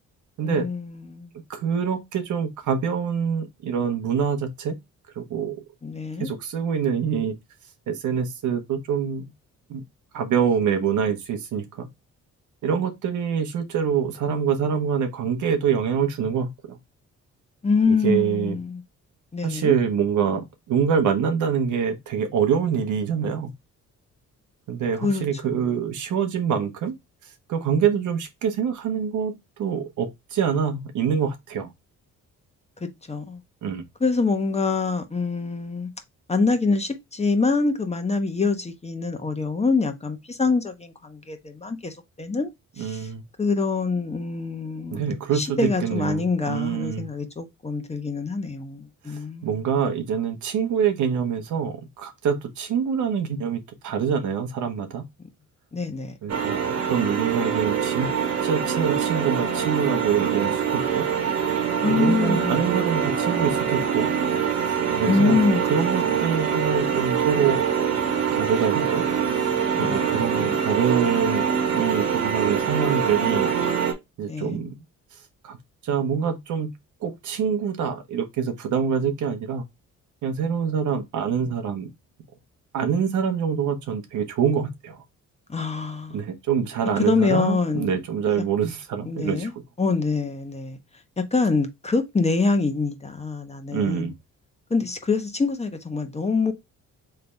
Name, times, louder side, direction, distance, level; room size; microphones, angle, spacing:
voice 1, 0.4-1.3 5.8-6.3 17.6-18.8 19.3-19.8 25.0-25.7 32.8-33.4 34.0-35.9 36.3-42.5 42.8-43.1 43.4-45.0 45.3-49.6 55.7-56.2 61.8-62.8 65.0-66.2 69.8-70.6 74.3-74.6 85.5-86.2 87.0-87.9 89.0-89.5 89.8-90.8 91.2-94.1 94.7-96.5, left 4 dB, 20° left, 1.0 m, -25 dB
voice 2, 1.5-4.8 5.2-5.6 6.2-7.3 7.9-9.2 9.7-9.8 10.1-11.9 12.6-16.8 17.9-18.6 19.4-23.5 24.7-26.9 27.5-31.7 33.6-33.8 42.8-43.2 44.9-47.1 49.1-55.0 56.2-56.6 56.9-58.1 58.4-61.1 61.8-64.1 64.7-65.4 65.7-67.7 68.3-69.0 69.4-69.5 69.8-73.5 74.2-74.8 75.4-75.6 75.8-76.7 77.0-79.6 80.2-81.9 82.7-85.0 86.1-89.5 93.7-94.1, right 7 dB, 75° right, 1.1 m, -25 dB
sound 1, 56.3-73.9, right 7 dB, 55° right, 1.5 m, -24 dB
3.9 x 3.4 x 3.3 m
cardioid pair, 90°, 30 cm